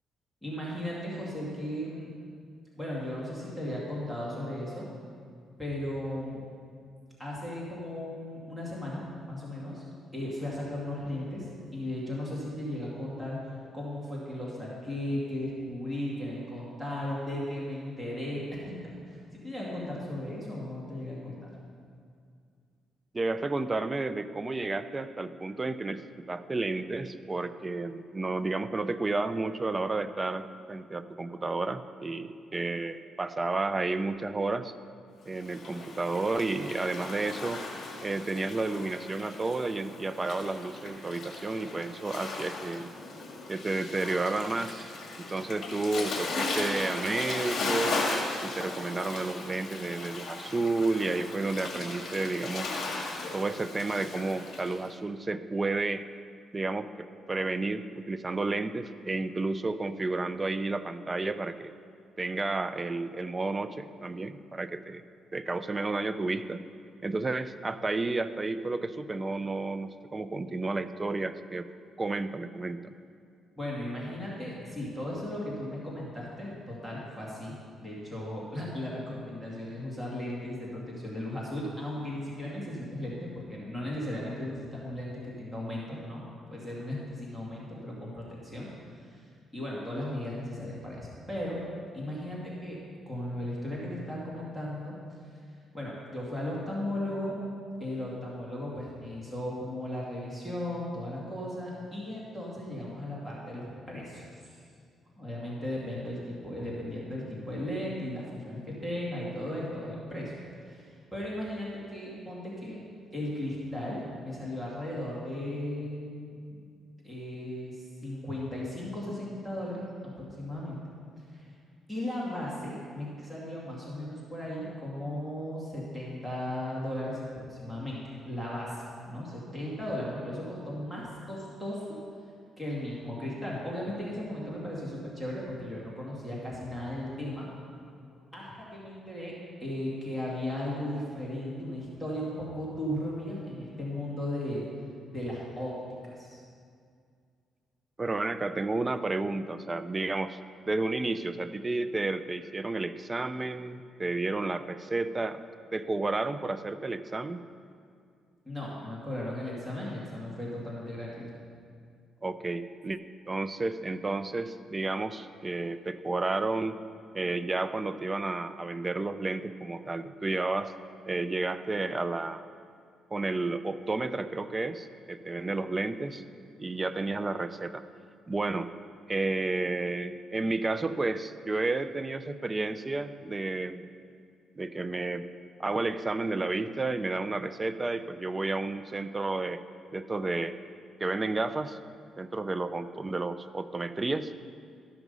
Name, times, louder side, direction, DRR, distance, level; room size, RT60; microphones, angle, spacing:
voice 1, 0.4-2.1 2.8-4.9 5.6-6.4 7.2-9.0 9.3-9.8 10.1-18.6 19.1-21.5 73.6-86.2 86.5-88.7 89.0-89.2 89.5-91.6 91.9-92.8 93.1-95.0 95.7-97.4 97.8-104.6 105.2-110.3 110.6-112.8 113.1-116.6 117.0-120.8 121.3-121.4 121.9-131.9 132.6-137.5 138.1-139.3 139.6-144.7 145.1-145.8 146.0-146.4 158.5-161.1, left 1 dB, ahead, -6 dB, 2.3 m, -36 dB
voice 2, 23.1-26.0 26.3-34.7 35.3-37.6 38.0-42.9 43.5-44.9 45.3-48.0 48.4-52.8 53.3-56.1 56.5-61.7 62.2-65.0 65.3-66.6 67.0-71.7 72.0-72.9 148.0-150.4 150.7-155.4 155.7-157.4 162.2-163.0 163.3-166.7 167.1-170.7 171.1-172.4 173.1-176.2 176.6-177.8 178.3-178.7 179.1-183.9 184.6-185.3 185.6-189.6 189.9-190.5 191.0-191.8 192.2-194.3, right 3 dB, 25° right, 12 dB, 0.5 m, -31 dB
Waves surf, 35.3-54.8, left 3 dB, 55° left, 1.8 m, -37 dB
13.0 x 6.1 x 5.4 m, 2.2 s
cardioid pair, 90°, 0 cm